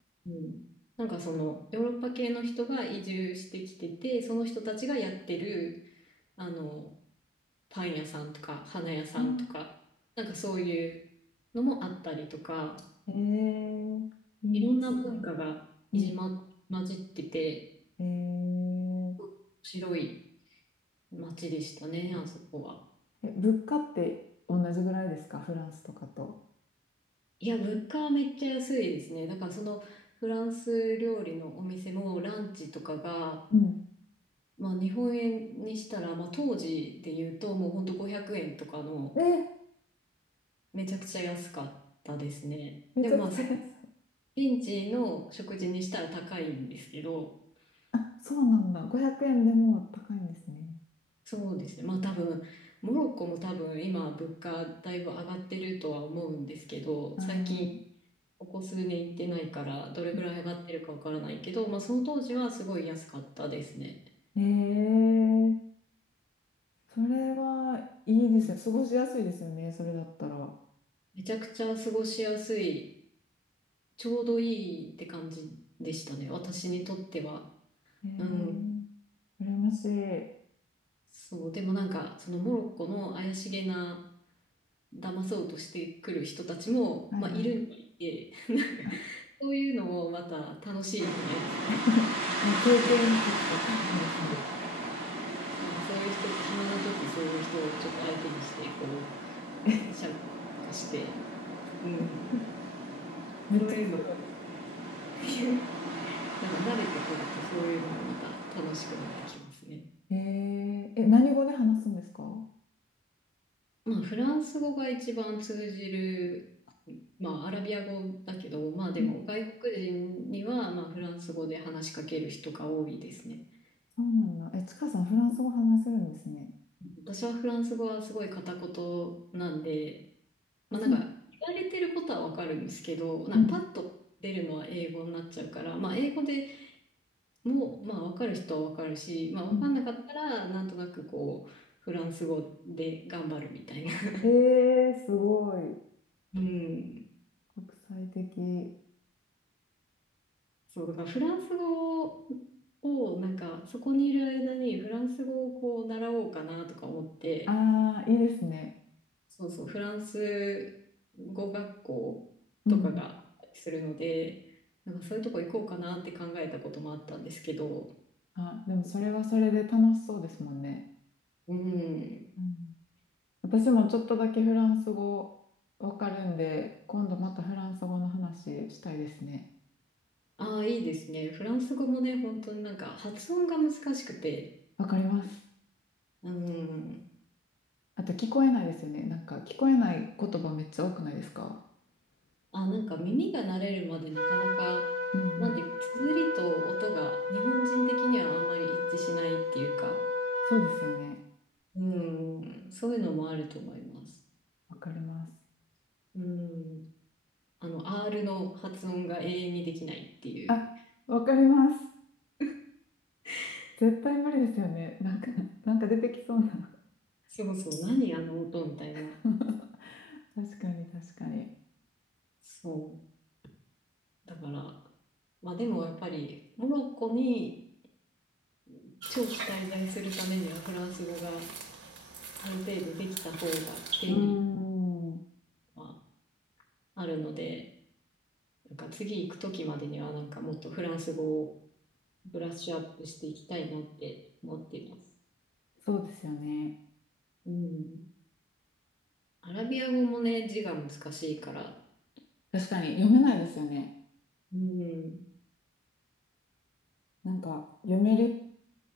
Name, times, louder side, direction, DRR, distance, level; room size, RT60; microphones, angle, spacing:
voice 1, 0.2-0.6 1.0-5.7 6.4-6.9 7.7-9.6 10.2-11.0 11.5-12.8 14.5-15.6 15.9-16.3 16.7-17.6 19.6-20.1 21.1-22.7 27.4-33.4 34.6-39.1 40.7-41.7 42.0-42.7 43.0-43.3 44.4-47.3 51.3-57.7 58.5-63.9 68.4-68.5 71.1-72.8 74.0-77.4 78.2-78.6 81.1-84.0 84.9-91.8 95.6-99.4 99.8-100.1 100.6-101.2 101.8-102.3 103.6-104.0 105.1-105.6 106.0-109.8 113.9-116.4 116.9-123.4 126.8-130.0 130.7-131.0 131.4-133.6 134.2-136.7 137.4-144.2 146.3-147.0 150.8-152.4 152.8-157.5 159.4-160.6 161.1-162.2 162.7-163.1 163.5-164.3 164.9-167.8 168.7-168.8 171.5-172.2 180.4-184.5 186.2-187.0 192.5-194.8 195.4-195.6 195.9-200.0 201.7-204.0 206.1-206.9 207.6-210.5 212.4-212.5 213.2-213.8 217.4-219.1 222.5-223.0 224.3-224.7 225.4-227.5 228.7-228.8 229.1-231.5 232.4-234.4 235.8-235.9 237.0-237.6 238.8-241.5 242.3-244.1 244.4-245.0 247.4-248.0 249.4-251.7 254.5-255.2, right 1 dB, 25° left, -2 dB, 1.0 m, -34 dB
voice 2, 9.2-9.5 13.1-14.1 14.4-14.7 15.9-16.1 18.0-19.2 23.2-24.2 24.5-26.3 33.5-33.8 39.1-39.4 43.0-43.6 47.9-50.8 57.2-57.7 64.4-65.6 66.9-70.5 78.0-78.8 79.4-80.2 87.1-87.5 91.7-92.1 92.4-94.4 99.6-99.9 102.3-102.4 103.5-103.6 104.0-104.2 110.1-112.4 119.0-119.1 124.0-126.5 130.7-131.0 133.3-133.6 139.5-139.7 144.2-145.8 147.9-148.7 157.5-158.7 162.7-163.0 168.4-170.8 172.4-172.7 173.4-175.3 175.8-179.4 184.8-185.4 188.0-191.6 195.1-195.6 200.5-201.2 204.8-205.3 210.5-210.6 211.1-211.8 213.8-216.7 219.2-221.5 234.1-235.2 245.9-246.7 252.5-253.9 257.2-258.3, left 4 dB, 50° left, 4 dB, 0.3 m, -28 dB
sound 1, 91.0-109.3, right 1 dB, 30° right, 1.2 m, -36 dB
Trumpet, 194.1-201.0, left 2 dB, 55° right, 1.2 m, -31 dB
sound 2, 229.0-234.1, right 4 dB, 70° right, 0.9 m, -41 dB
6.7 x 3.9 x 5.2 m, 0.66 s
head